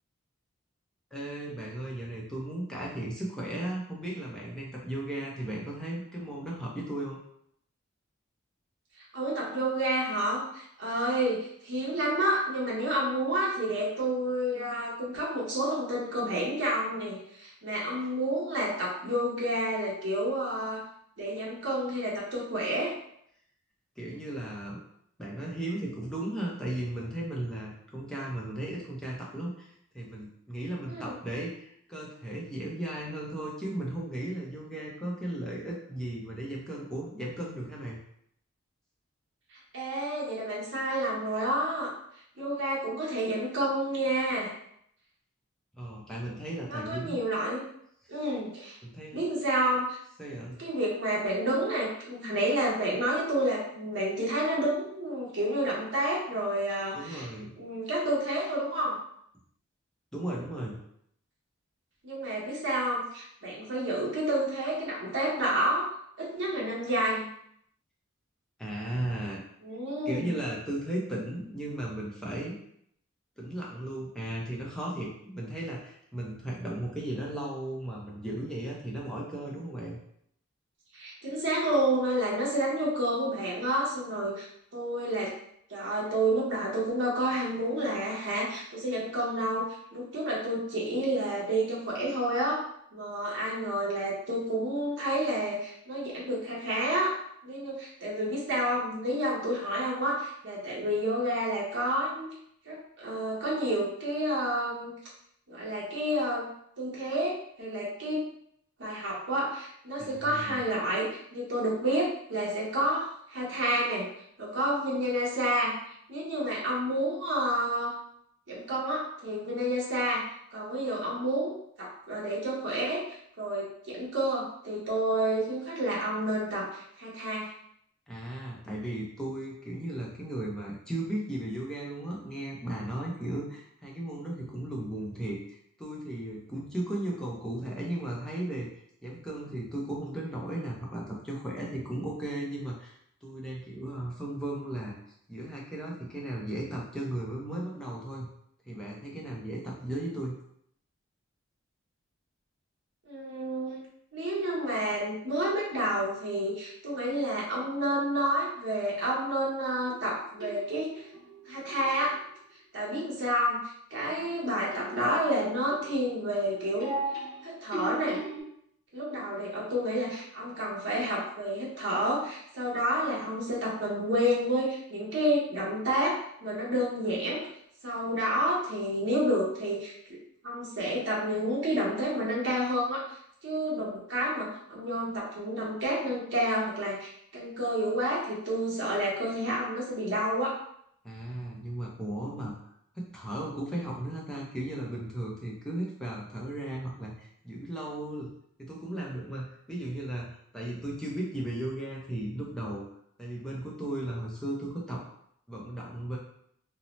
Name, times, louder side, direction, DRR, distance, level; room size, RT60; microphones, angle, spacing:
voice 1, 1.1-7.2 24.0-24.8 25.2-38.0 45.7-47.2 48.8-49.2 50.2-50.6 56.9-57.5 60.1-60.8 68.6-69.4 70.1-72.6 73.4-80.0 110.0-110.6 128.1-138.7 139.0-142.9 143.2-144.9 145.3-148.3 148.7-150.4 191.0-192.5 192.9-198.3 198.6-202.9 203.2-205.0 205.5-206.2, right 1 dB, 5° left, -5 dB, 0.5 m, -36 dB
voice 2, 9.1-20.8 21.2-22.9 30.9-31.2 39.5-41.9 42.4-44.5 46.7-47.6 48.1-48.8 49.1-50.0 50.6-57.3 57.6-59.0 62.0-65.9 66.2-67.2 69.6-70.3 80.9-85.3 85.7-89.6 89.9-92.6 92.9-97.1 97.4-102.3 102.6-105.0 105.5-106.5 106.8-108.2 108.8-114.0 114.4-117.9 118.5-120.2 120.5-127.5 153.1-153.8 154.1-161.1 161.5-162.1 162.7-163.6 163.9-166.9 167.4-168.2 168.9-176.1 176.4-177.4 177.8-180.2 180.4-190.6, right 1 dB, 65° right, -5 dB, 0.8 m, -30 dB
sound 1, 159.9-162.4 163.9-168.4, right 2 dB, 20° right, 1.2 m, -39 dB
2.6 x 2.0 x 3.0 m, 0.70 s
head